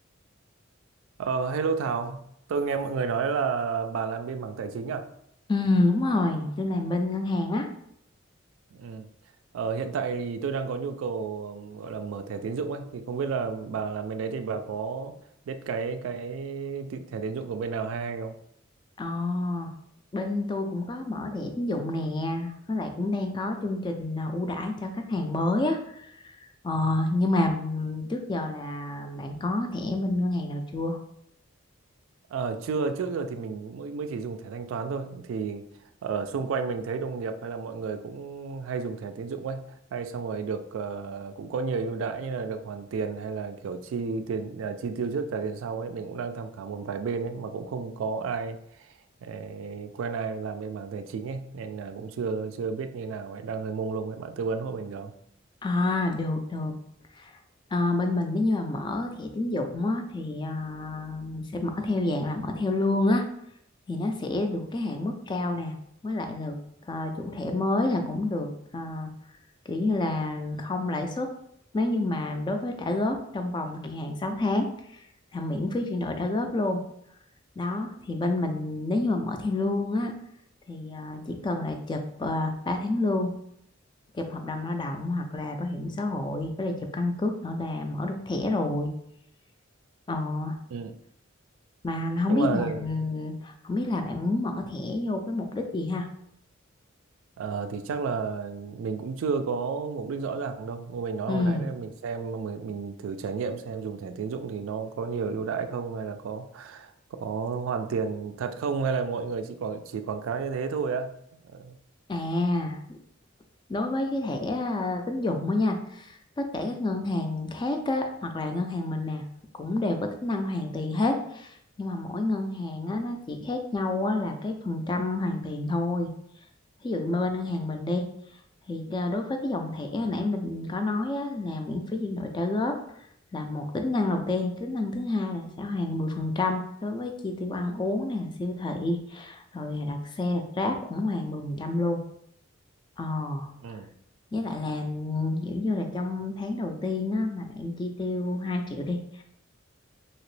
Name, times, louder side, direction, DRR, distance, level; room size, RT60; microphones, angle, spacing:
voice 1, 1.2-5.1 8.7-9.1 9.5-15.2 15.5-18.3 32.3-35.7 36.0-55.1 90.7-91.0 92.3-92.9 97.4-111.1 111.4-111.8 143.6-143.9, right 5 dB, 80° right, 8 dB, 0.3 m, -32 dB
voice 2, 5.5-7.7 19.0-19.7 20.1-31.0 55.6-56.7 57.1-57.3 57.7-63.3 63.9-65.7 66.0-66.6 66.8-69.1 69.7-71.3 71.7-75.0 75.3-76.8 77.6-80.1 80.7-83.3 84.1-88.9 90.1-90.6 91.8-96.1 101.3-101.7 112.1-113.0 113.7-119.2 119.6-126.1 126.8-128.0 128.7-132.8 133.3-142.0 143.0-143.5 144.3-149.2, left 2 dB, 25° left, 5 dB, 0.3 m, -29 dB
2.9 x 2.8 x 3.1 m, 0.73 s
head